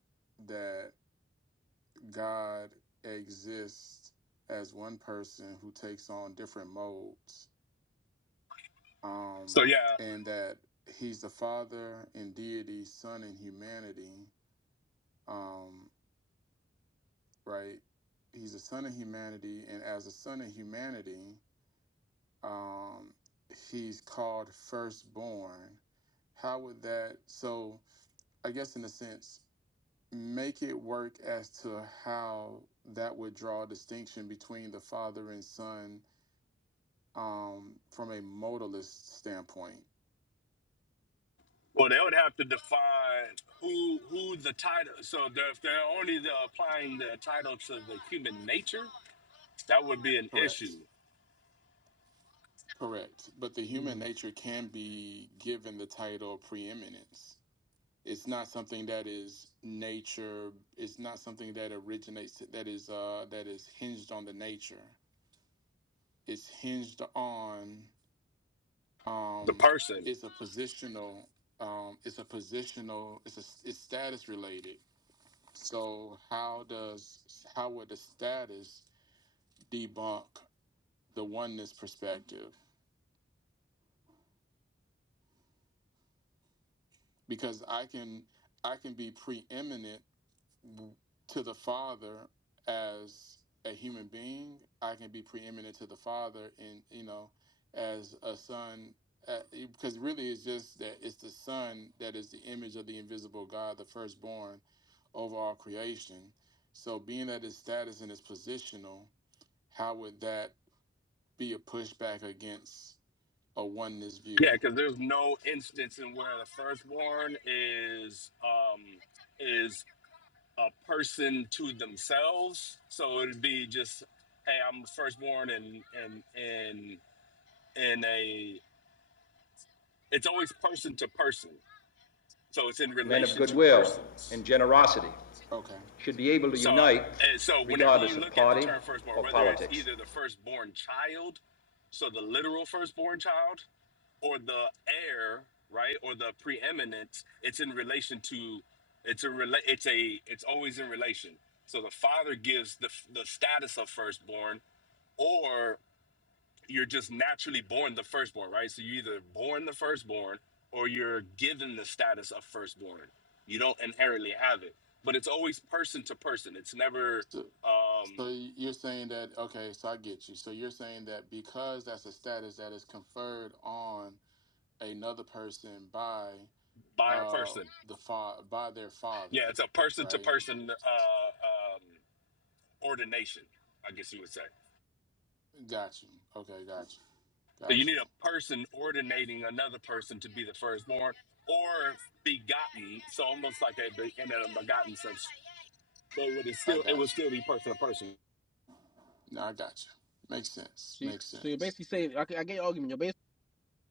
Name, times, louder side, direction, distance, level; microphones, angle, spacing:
voice 1, 0.4-0.9 2.0-4.1 4.5-7.5 9.0-9.6 10.0-10.6 10.9-14.3 15.3-15.9 17.5-17.8 18.3-21.4 22.4-23.1 23.5-25.8 26.4-28.0 28.4-29.4 30.1-36.0 37.1-39.8 50.3-50.7 52.8-57.4 58.0-65.0 66.3-67.9 69.0-69.6 70.1-71.3 71.6-74.8 75.5-78.8 79.7-80.5 81.2-82.6 87.3-88.3 88.6-90.0 90.6-91.0 91.3-92.3 92.6-93.4 93.6-97.3 97.7-98.9 99.2-104.6 104.9-106.3 106.7-109.1 109.7-110.5 111.4-113.0 113.6-114.4 135.5-135.9 167.3-167.5 168.2-174.2 174.8-176.5 177.1-179.4 180.0-180.3 185.5-187.1 187.6-187.9 196.7-197.1 198.7-200.0 200.3-201.7, right 2 dB, 25° right, 2.7 m, -42 dB
voice 2, 9.5-10.0 41.7-49.0 49.7-50.8 53.8-54.0 69.6-70.1 114.4-119.0 119.4-119.8 120.6-124.0 124.4-127.0 127.7-128.6 130.1-131.8 132.5-134.4 136.5-136.9 137.2-141.3 141.9-143.6 144.2-145.4 145.7-148.6 149.0-151.4 151.7-154.6 155.2-155.8 156.7-160.4 160.7-163.1 163.5-164.7 165.0-167.2 167.6-168.2 177.0-177.7 179.3-181.8 182.8-183.4 183.8-184.5 187.7-191.2 191.5-195.6 196.1-198.2, left 4 dB, 85° left, 3.0 m, -32 dB
Speech, 133.0-135.2 136.0-137.2 137.7-138.8 139.1-139.8, left 6 dB, 50° left, 0.4 m, -24 dB
voice 3, 200.9-203.1, equal, 5° left, 2.1 m, -35 dB
head